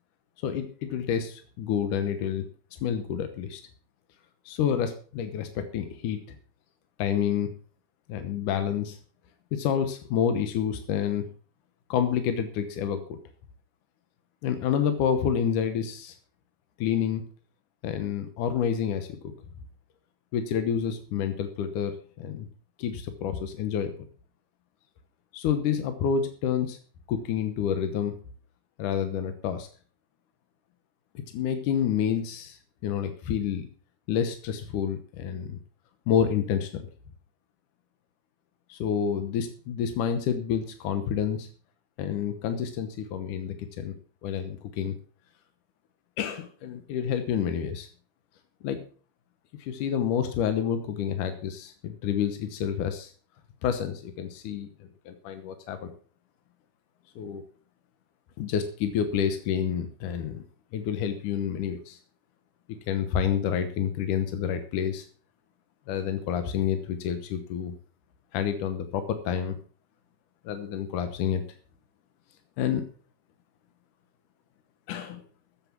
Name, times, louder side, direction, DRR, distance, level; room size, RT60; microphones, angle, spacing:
voice 1, 0.4-2.4 2.8-3.6 4.5-6.2 7.0-7.5 8.1-9.0 9.5-11.2 11.9-13.2 14.4-16.1 16.8-17.2 17.8-19.3 20.3-21.9 22.2-22.5 22.8-24.0 25.3-26.8 27.1-28.1 28.8-29.7 31.3-33.7 34.1-35.6 36.1-36.7 38.7-41.5 42.0-43.9 44.2-45.0 46.2-47.9 48.6-48.8 49.6-53.1 53.6-54.7 55.1-55.9 57.2-57.4 58.4-60.4 60.7-62.0 62.9-65.1 65.9-67.7 68.3-69.6 70.4-71.4 72.6-72.9 74.9-75.2, left 8 dB, 80° left, 9 dB, 2.6 m, -28 dB
14.5 x 7.4 x 6.0 m, 0.41 s
omnidirectional pair, 3.6 m